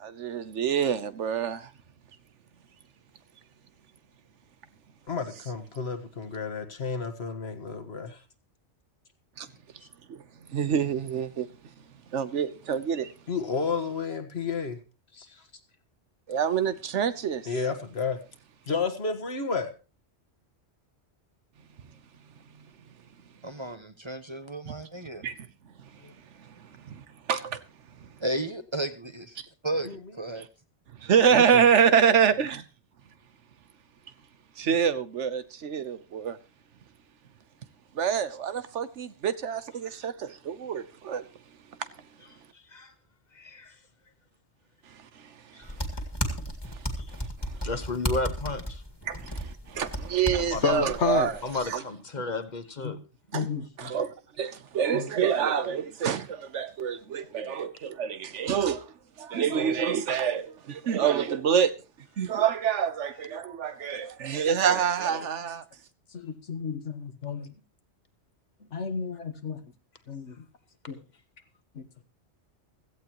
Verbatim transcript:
I just did, bro. I'm about to come pull up and come grab that chain off of Mac, little bro. Come get, come get it. You all the way in P A. Yeah, I'm in the trenches. Yeah, I forgot. John Smith, where you at? I'm on the trenches with my nigga. Hey, you ugly as fuck, fuck. Chill, bro. Chill, bro. Man, why the fuck these bitch ass niggas shut the door? Fuck. That's where you at, Punch? Yeah, I'm about, to, I'm about to come tear that bitch up. Well, it's still out, man. He said he's coming back for his blick. Like, I'm gonna kill that nigga game. Who? The nigga ain't sad. Oh, with the blick? All the guys right quick. I do my good. I ain't even have to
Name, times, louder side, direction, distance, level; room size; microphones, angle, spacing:
voice 1, 0.0-1.7 9.4-9.5 10.1-10.2 10.5-11.5 12.1-13.1 16.3-17.4 24.7-24.8 25.2-25.5 26.5-26.6 26.8-27.0 27.3-27.6 28.0-28.1 31.0-32.6 34.6-36.4 37.9-41.2 45.2-45.3 46.7-46.8 47.2-47.3 49.1-51.3 51.6-51.8 53.3-53.5 53.8-58.9 59.2-61.7 62.2-65.6, right 7 dB, 85° right, 1.2 m, -26 dB
voice 2, 5.1-8.2 13.3-14.8 15.1-15.4 17.4-18.2 18.7-19.7 26.0-26.1 29.9-30.0 31.3-31.6, left 5 dB, 65° left, 1.8 m, -31 dB
voice 3, 23.4-25.2 28.2-29.4 29.6-29.9 30.1-30.4, right 1 dB, 25° right, 1.1 m, -33 dB
voice 4, 43.3-43.7 45.6-45.7 47.0-47.1 47.6-48.8 50.4-50.9 51.4-53.0, left 3 dB, 40° left, 1.3 m, -33 dB
sound 1, 45.6-51.7, equal, 20° left, 2.0 m, -34 dB
voice 5, 50.6-51.3 52.8-53.0 53.3-53.9 54.9-55.1 64.3-64.4 66.1-67.5 68.7-69.6 70.1-70.4 70.9-71.0 71.7-71.9, left 5 dB, 85° left, 1.6 m, -31 dB
16.5 x 14.5 x 3.0 m
omnidirectional pair, 1.2 m